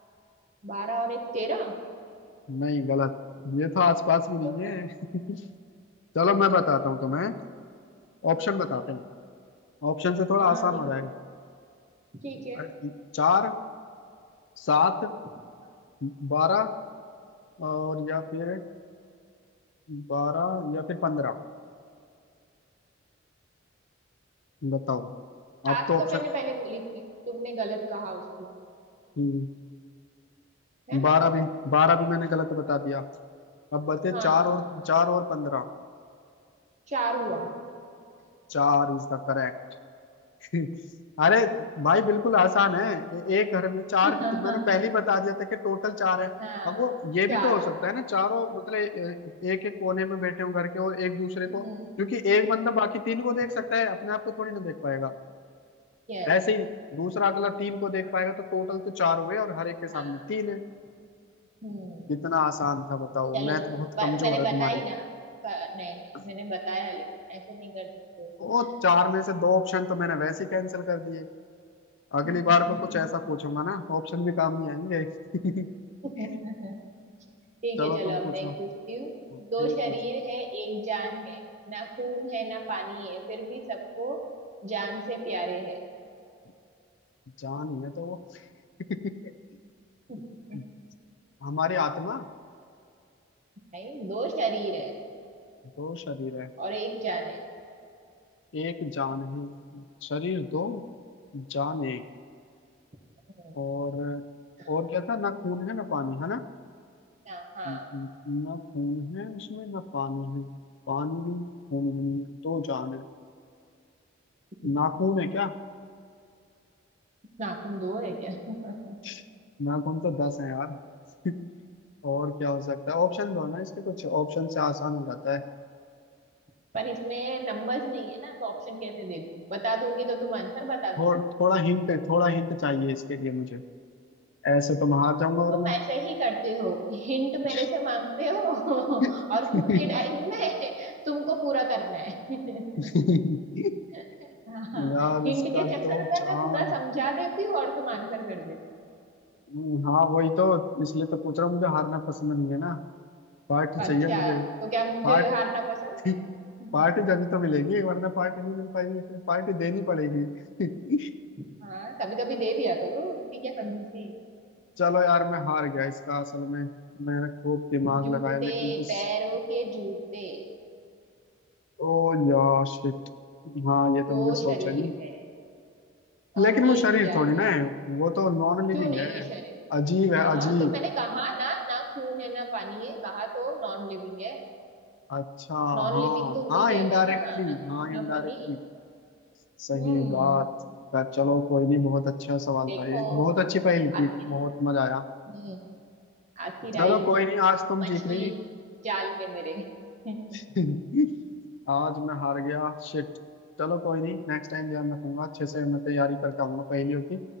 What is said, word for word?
बारह और एक तेरह। नहीं, गलत। ये तो आसपास में नहीं है। चलो मैं बताता हूँ तुम्हें। ऑप्शन बताते हैं। ऑप्शन से थोड़ा हाँ आसान हो ठीक। जाएगा। ठीक है। चार, सात, बारह, और या फिर बारह या फिर पंद्रह। बताओ। अब सात तो तो मैंने ऑप्शन। पहले बोली थी, तुमने गलत कहा उसको। हम्म, है ना। बारह भी बारह भी मैंने गलत बता दिया। अब बचे चार हाँ और चार और पंद्रह। चार हुआ। चार इज द करेक्ट। अरे भाई, बिल्कुल आसान है। ए- एक घर में चार, तो मैंने पहले ही बता दिया था कि टोटल चार है। अब वो हाँ ये भी तो हो चार। सकता है ना, चारों मतलब एक एक कोने में बैठे हो घर के और एक दूसरे को, हम्म। क्योंकि एक बंदा बाकी तीन को देख सकता है, अपने आप को थोड़ी ना देख पाएगा। यस। ऐसे ही दूसरा अगला तीन को देख पाएगा, तो टोटल तो चार हुए और हर एक के सामने तीन है। हम्म। कितना आसान था, बताओ। चलो, मैथ बहुत ब- मैंने कमजोर है बताई तुम्हारी। ना। क- नहीं, मैंने बताया, लेकिन ऐसे नहीं कर सकते। वो चार में से दो ऑप्शन तो मैंने वैसे ही कैंसिल कर दिए। अगली बार को कुछ ऐसा पूछूंगा ना, ऑप्शन भी काम नहीं आएंगे। ठीक है, चलो चलो तुम अब मैं पूछो। पूछती हूँ। दो ठीक, पूछो। शरीर है, एक जान है, ना खून है ना पानी है, फिर भी सबको जान से प्यारे है। जान ही है तो वो। हमारी आत्मा। नहीं, दो शरीर है दो शरीर है, और एक जान है। एक जान है। शरीर दो, जान एक। और और क्या था? ना खून है ना पानी है ना। हाँ न हाँ। न खून है उसमें, ना पानी है। पानी भी, खून भी नहीं है, दो जान है। नाखून है क्या? नाखून दो है क्या? नाखून तो दस है यार। और क्या हो सकता है? ऑप्शन दो ना, इसके कुछ ऑप्शन से आसान हो जाता है। पर इसमें नंबर्स नहीं है ना, तो ऑप्शन कैसे दे दूँ? बता दूंगी तो तुम आंसर बता दोगे। थोड़ा थोड़ा हिंट थोड़ा हिंट चाहिए इसके लिए मुझे। ऐसे तो मैं हार जाऊंगा तुम वरना। ऐसे ही करते हो, हिंट मेरे से मांगते हो और खुद के टाइम में तुमको पूरा करना है। यार हिंट के इसका तो चक्कर में मैं पूरा चार। समझा देती हूँ और तुम आंसर कर देते हम्म, हाँ वही तो, इसलिए तो पूछ रहा हूँ। मुझे हारना पसंद नहीं है ना। पार्टी हो। चाहिए अच्छा, मुझे। तो क्या मुझे हारना पसंद पार्टी। है? पार्टी जल्दी तो मिलेगी, वरना पार्टी नहीं मिल पाएगी, फिर पार्टी देनी पड़ेगी। हाँ, कभी कभी दे दिया करो, ठीक है कंजूसी। चलो यार, मैं हार गया इसका असल में। मैंने खूब दिमाग लगाया जूते, लेकिन इस। पैरों के जूते। ओ यार शिट। हाँ, ये तो दो मैंने सोचा ही शरीर नहीं। है और लेकिन वो एक शरीर थोड़ी जान ना है। है, वो तो नॉन क्यों लिविंग नहीं है। है शरीर? अजीब है, हाँ तो मैंने अजीब। कहा ना, ना खून है ना पानी है, कहा तो नॉन लिविंग है। अच्छा। नॉन लिविंग तो हाँ हो ही हाँ, जाएगा ना, इनडायरेक्टली, हाँ ना पानी। इनडायरेक्टली। सही हम्म। बात। का चलो कोई नहीं, बहुत अच्छा सवाल था देखो, ये, बहुत अच्छी पहेली थी, आखिर। बहुत मजा आया। हम्म। आखिर चलो आई कोई नहीं, आज तुम जीत मछली रही। जाल में मेरे। आज मैं हार गया, शिट। चलो कोई नहीं, नेक्स्ट टाइम ध्यान रखूंगा, अच्छे से मैं तैयारी करके आऊंगा पहेलियों की।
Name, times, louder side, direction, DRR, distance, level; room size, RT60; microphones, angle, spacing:
voice 1, 0.6-1.7 4.4-4.5 8.2-8.3 10.4-10.8 12.2-12.6 25.6-28.5 30.9-31.2 34.1-34.6 36.9-37.5 44.0-44.8 46.4-46.8 47.3-47.7 51.5-51.8 56.1-56.3 58.0-58.1 59.9-60.2 61.6-62.0 63.3-63.6 64.0-65.0 65.4-67.9 68.2-68.3 72.4-72.8 76.0-76.8 77.6-79.1 79.4-81.4 81.7-84.2 84.6-85.8 90.1-90.2 90.5-90.6 93.7-94.9 96.6-97.4 103.4-103.6 104.6-104.7 107.2-107.9 117.4-119.2 126.7-131.1 135.5-142.9 143.9-144.9 145.2-148.6 153.8-156.0 156.6-156.7 161.6-164.1 168.0-170.4 174.1-175.2 176.3-177.4 178.7-179.5 180.2-184.4 185.7-187.5 187.9-188.5 189.7-190.5 192.7-193.2 193.9-194.4 195.3-195.6 196.4-197.1 197.8-198.3 198.8-199.6 200.0-200.4, right 2 dB, 40° right, 3 dB, 1.4 m, -31 dB
voice 2, 2.5-3.1 3.4-5.4 6.1-7.4 8.2-9.0 9.8-11.1 12.6-13.6 14.6-15.2 16.0-16.8 17.6-18.7 19.9-21.4 24.6-25.2 25.6-26.2 29.2-29.5 30.9-33.1 33.7-35.7 38.5-39.5 40.5-40.8 41.2-46.4 46.6-51.7 52.0-55.1 56.2-60.7 62.1-64.8 66.1-66.2 68.4-71.3 72.1-75.7 76.2-76.4 77.8-78.5 79.6-79.7 87.4-88.2 88.9-89.3 90.5-90.6 91.4-92.3 95.8-96.5 98.5-100.8 101.3-102.0 103.5-104.2 104.7-106.4 107.7-110.5 110.9-113.0 114.6-115.5 119.0-119.2 119.6-120.8 121.2-121.5 122.0-125.4 131.0-133.6 134.4-135.7 137.5-137.6 139.0-139.1 139.5-140.0 142.8-143.8 144.7-146.7 149.5-152.8 153.5-154.5 155.0-155.3 156.0-156.3 156.7-161.1 164.8-168.8 171.8-172.9 173.4-175.0 176.4-179.2 179.7-180.8 185.1-188.6 189.6-190.5 190.9-195.0 196.8-198.3 200.6-201.2 201.7-203.1 203.6-207.2, left 5 dB, 70° left, 10 dB, 0.5 m, -26 dB
14.0 x 9.0 x 5.5 m, 2.4 s
head